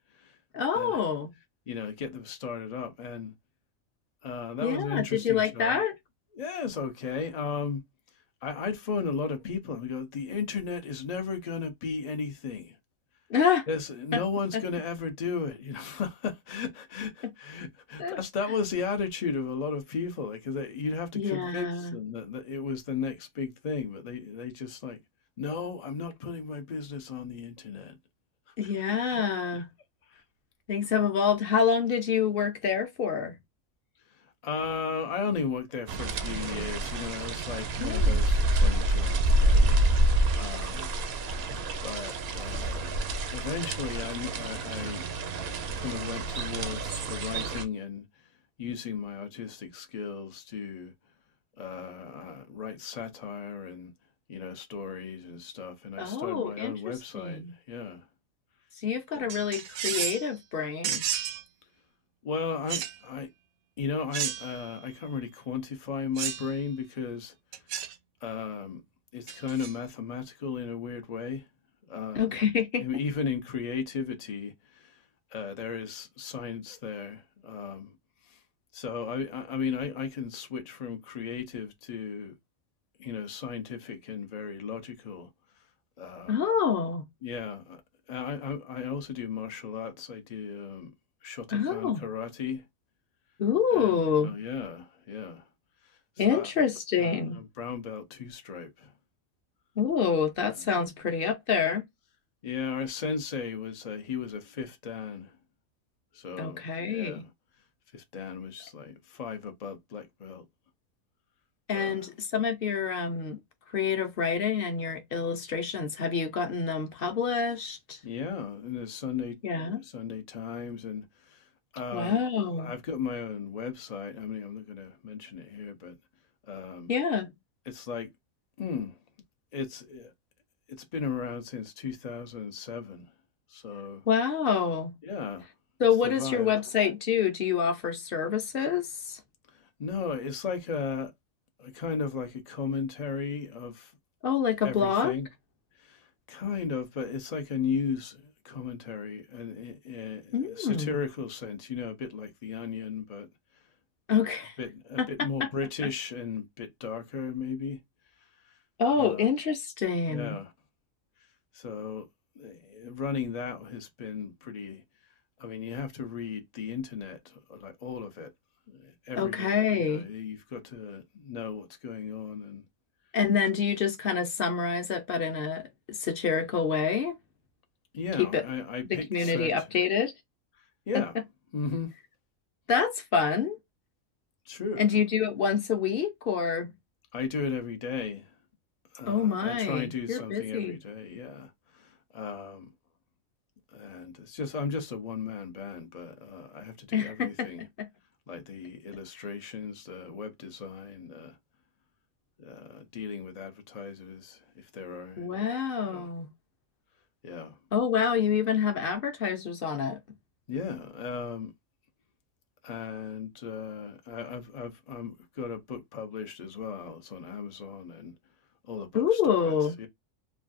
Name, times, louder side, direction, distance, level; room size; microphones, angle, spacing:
voice 1, 0.5-1.3 4.6-5.9 13.3-13.7 14.1-14.2 14.5-14.6 18.0-18.2 21.1-22.0 28.6-29.7 30.7-33.4 37.8-38.1 56.0-56.7 57.1-57.5 58.8-61.1 72.1-72.8 86.3-87.0 91.5-92.0 93.4-94.4 96.2-97.4 99.8-101.8 106.4-107.2 111.7-113.4 113.7-118.0 119.4-119.8 121.9-122.7 126.9-127.3 134.1-134.9 135.8-139.2 144.2-145.1 150.3-150.9 154.1-154.6 155.0-155.1 155.4-155.5 158.8-160.4 169.2-170.1 173.1-177.1 178.2-178.4 178.9-180.1 180.9-181.0 182.7-183.6 184.8-186.7 189.1-190.8 196.9-197.5 197.8-197.9 205.2-206.3 207.7-210.0 218.9-219.8, left 7 dB, 55° left, 0.7 m, -27 dB
voice 2, 1.7-3.3 4.2-5.8 6.3-7.8 8.4-12.8 13.7-25.0 25.4-28.0 28.5-28.7 29.1-29.2 30.1-30.2 34.1-39.7 40.3-40.9 41.8-43.0 43.3-45.0 45.8-48.0 48.6-50.9 51.6-53.9 54.3-57.4 57.7-58.1 59.1-59.4 62.2-63.3 63.8-67.3 68.2-68.8 69.1-71.5 71.9-72.4 72.8-75.0 75.3-78.0 78.2-78.4 78.7-82.3 83.0-85.3 86.0-86.5 87.2-87.8 88.1-90.9 91.2-92.7 93.7-95.4 96.2-96.5 97.0-98.9 100.4-100.7 102.4-105.4 106.1-107.3 107.9-110.5 111.7-112.1 118.0-119.4 119.8-121.5 121.7-122.2 122.6-126.0 126.5-126.9 127.7-128.1 128.6-129.0 129.5-130.1 130.9-133.1 133.5-134.0 135.0-135.5 136.0-136.5 139.5-141.1 141.6-143.9 144.6-145.3 145.8-153.3 154.6-157.8 158.9-159.2 160.1-160.5 161.5-162.1 162.4-164.8 165.4-168.3 168.7-172.6 177.9-179.5 180.9-181.1 181.5-181.9 184.5-184.9 187.1-188.3 188.9-192.7 193.7-197.7 198.3-201.4 202.4-205.4 205.9-206.1 207.2-207.6 210.5-211.5 212.6-218.1 218.7-219.9, left 6 dB, 75° left, 0.3 m, -35 dB
sound 1, 35.9-47.6, right 1 dB, 65° right, 0.7 m, -27 dB
sound 2, 59.3-60.3 60.8-61.4 62.7-63.0 64.1-64.7 66.2-66.5 67.5-67.9 69.3-69.7, right 9 dB, 85° right, 1.0 m, -32 dB
3.2 x 2.3 x 2.5 m
omnidirectional pair, 1.4 m